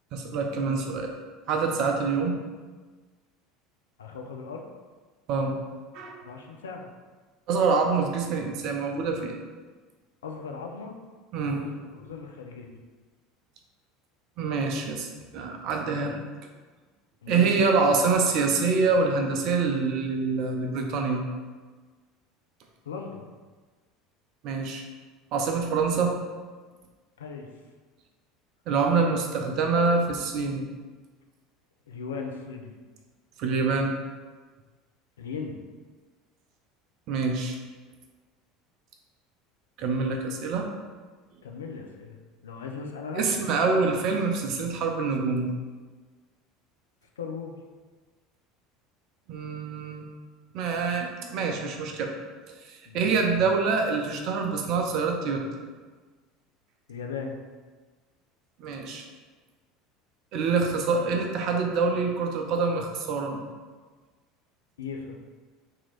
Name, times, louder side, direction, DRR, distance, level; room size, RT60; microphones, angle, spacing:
voice 1, 0.1-1.2 1.5-2.4 5.3-5.6 5.9-6.2 7.5-9.4 11.3-11.6 14.4-15.1 15.3-16.2 17.3-21.2 24.4-24.8 25.3-26.2 28.7-30.6 33.4-33.9 37.1-37.6 39.8-40.7 43.1-45.5 49.3-50.1 50.5-52.1 52.6-55.6 58.6-59.0 60.3-63.4, right 4 dB, 55° right, 2 dB, 0.6 m, -26 dB
voice 2, 4.0-4.6 6.2-6.9 10.2-10.9 11.4-12.8 17.2-17.6 22.9-23.3 27.2-27.5 31.9-32.7 35.2-35.6 41.4-42.2 42.4-43.3 47.2-47.5 52.9-53.4 56.9-57.4 64.8-65.2, left 5 dB, 80° left, 2 dB, 0.4 m, -38 dB
2.9 x 2.8 x 4.0 m, 1.4 s
hypercardioid pair, 70°, 0 cm